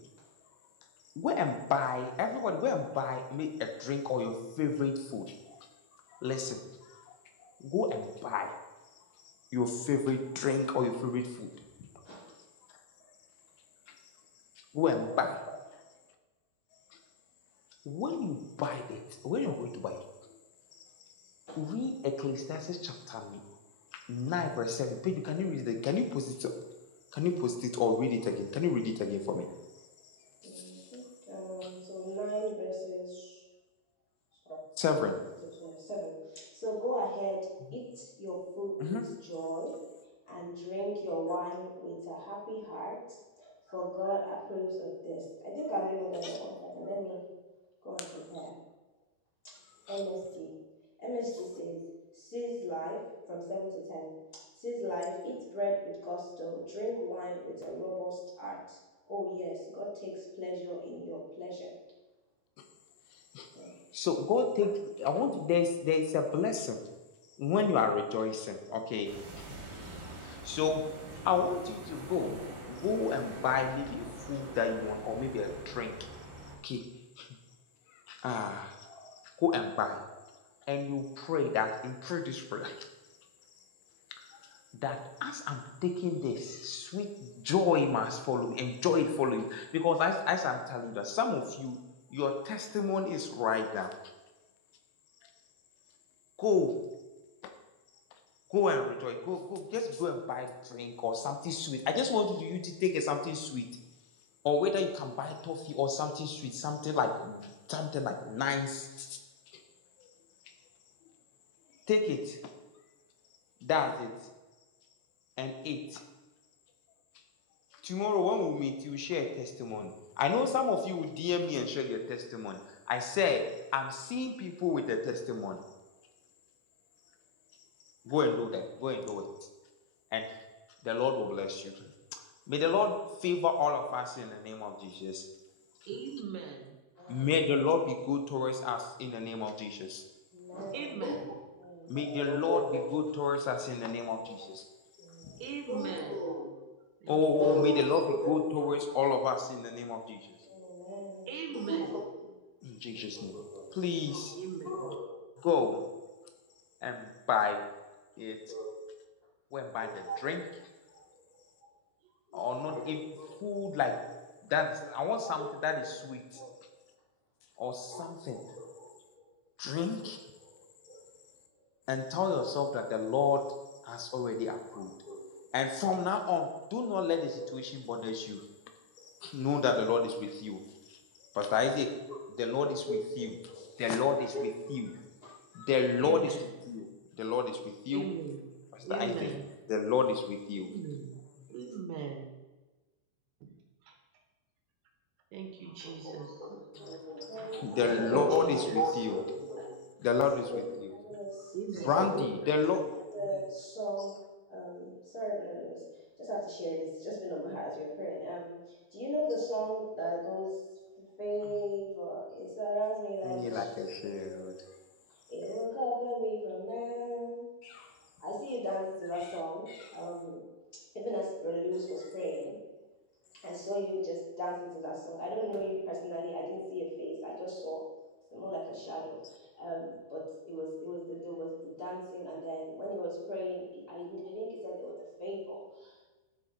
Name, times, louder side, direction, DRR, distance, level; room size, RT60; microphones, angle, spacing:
voice 1, 1.2-5.4 6.1-6.6 6.9-7.0 7.6-8.5 9.5-11.5 13.9-14.0 14.7-15.4 17.9-20.0 21.6-23.4 23.9-26.5 27.1-29.5 30.6-30.8 34.8-35.2 38.8-39.0 62.6-62.7 63.3-63.5 63.9-64.7 65.0-66.8 67.4-69.1 70.2-70.8 71.3-72.4 72.7-76.0 76.6-76.8 77.2-77.3 78.1-78.9 79.4-80.0 80.7-82.9 84.1-84.4 84.8-91.8 92.1-93.9 96.4-96.7 98.5-103.7 104.5-109.2 111.9-112.5 113.6-114.1 115.4-116.0 117.8-119.9 120.2-122.6 122.9-123.4 123.7-125.6 128.1-129.3 130.1-130.3 130.8-131.9 132.5-133.0 133.2-135.3 137.1-140.0 141.9-142.6 142.9-144.6 145.2-145.3 147.1-148.0 148.3-150.2 152.6-153.3 153.8-154.3 155.4-155.8 156.8-157.6 158.2-158.4 159.5-159.9 160.2-160.4 162.3-163.0 163.4-164.0 164.5-166.2 167.6-168.4 169.6-170.2 171.9-173.4 173.8-174.9 175.5-178.4 179.2-180.6 180.9-181.0 181.3-181.9 182.4-182.8 183.2-184.3 184.7-184.9 185.3-186.2 186.7-186.9 187.2-187.6 187.9-188.1 188.9-189.3 189.7-190.7 197.5-199.2 200.0-200.5 200.8-200.9 201.9-202.8 213.2-214.5 217.6-217.9, left 6 dB, 80° left, 6 dB, 3.3 m, -31 dB
voice 2, 30.4-33.4 34.5-34.6 34.8-35.2 35.6-37.4 37.7-39.7 40.3-47.2 47.8-48.6 49.9-50.5 51.0-51.8 52.1-53.0 53.3-54.1 54.5-58.8 59.1-61.7 63.5-63.7 68.7-68.8 71.6-71.7 78.8-79.1 137.0-137.3 140.3-141.2 141.5-142.9 143.2-143.6 144.0-144.5 145.0-145.4 145.7-146.6 147.3-149.3 150.2-152.3 152.9-153.7 154.1-155.2 155.7-155.9 158.5-158.7 159.9-160.3 160.9-161.2 162.3-163.7 164.0-164.1 165.2-165.9 166.3-166.5 167.9-168.9 169.2-169.3 170.0-170.1 170.4-170.5 170.9-171.0 172.4-172.5 174.7-175.5 177.2-177.3 177.8-177.9 179.5-179.7 182.7-183.9 184.2-184.5 184.7-184.8 185.2-185.3 195.6-196.3 196.8-199.9 200.4-201.5 201.9-202.3 202.6-204.2 204.5-210.6 211.0-214.8 215.3-217.5 217.8-217.9 218.2-220.4 220.9-222.6 223.4-227.8 228.3-236.0, equal, 30° left, -6 dB, 2.0 m, -37 dB
sound 1, 69.0-76.6, right 2 dB, 50° right, 2.6 m, -44 dB
voice 3, 135.9-136.8 140.7-141.3 145.4-146.2 147.0-147.6 151.3-151.9 154.4-154.9 186.0-186.5 187.9-188.5 188.8-189.5 190.6-191.2 191.5-192.3 193.4-193.5 193.8-194.0 195.3-196.9 197.4-198.8 199.7-199.8 201.5-202.2 203.2-203.4 211.4-211.5, right 7 dB, 85° right, 2 dB, 3.7 m, -40 dB
12.5 x 6.6 x 4.0 m, 1.1 s
omnidirectional pair, 5.7 m